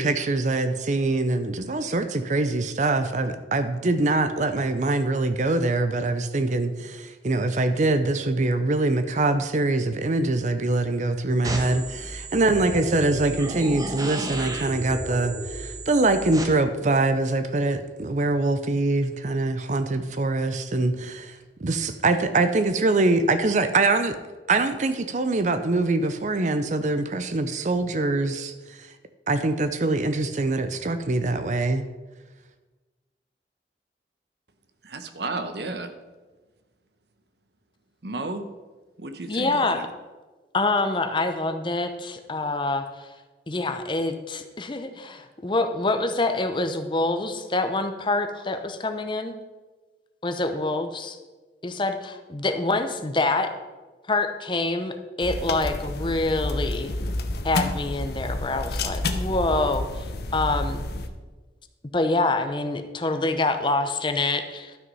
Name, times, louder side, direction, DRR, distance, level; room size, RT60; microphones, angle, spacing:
voice 1, 0.0-21.4 21.6-24.2 24.5-28.5 29.3-31.8, right 2 dB, 45° right, 10 dB, 0.6 m, -24 dB
sound 1, 11.4-16.4, right 1 dB, 20° right, 1.2 m, -33 dB
voice 2, 34.8-35.9 38.0-38.4 39.0-39.8, right 2 dB, 70° right, 9 dB, 1.0 m, -33 dB
voice 3, 39.3-39.9 40.5-43.1 43.5-49.3 50.2-51.2 51.6-53.5 54.1-56.9 57.4-60.8 61.9-64.7, left 2 dB, 25° left, 8 dB, 0.7 m, -26 dB
sound 2, 55.2-61.1, left 2 dB, 65° left, 0.8 m, -29 dB
12.5 x 6.2 x 5.4 m, 1.3 s
head